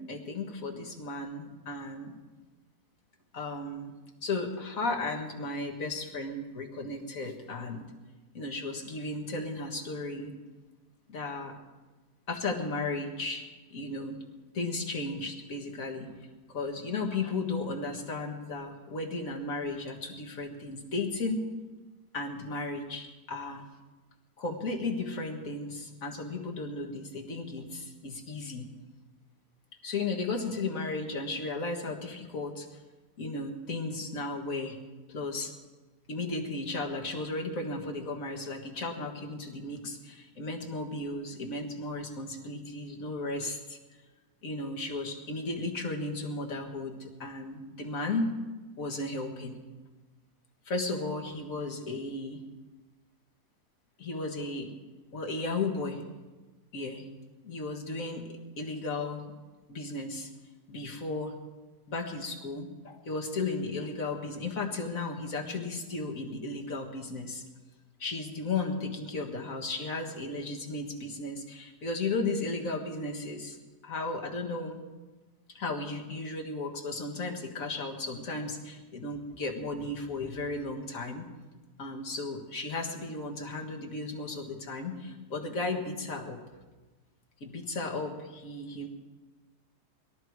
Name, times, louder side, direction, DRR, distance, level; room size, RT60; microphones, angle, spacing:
voice 1, 0.1-2.2 3.3-3.9 4.2-7.8 8.3-10.3 11.1-11.5 12.3-13.4 13.7-14.2 14.5-16.1 16.5-21.4 22.1-23.6 24.4-28.7 29.8-32.7 33.2-34.8 35.1-35.5 36.1-43.8 44.4-48.3 48.8-49.6 50.7-52.4 54.0-54.7 55.1-56.0 56.7-57.1 57.4-59.3 59.7-60.3 60.7-61.4 61.9-67.4 68.0-74.8 75.5-81.3 81.8-86.4 87.4-88.9, left 3 dB, 55° left, 1 dB, 2.2 m, -35 dB
21.0 x 13.0 x 4.7 m, 1.2 s
omnidirectional pair, 1.7 m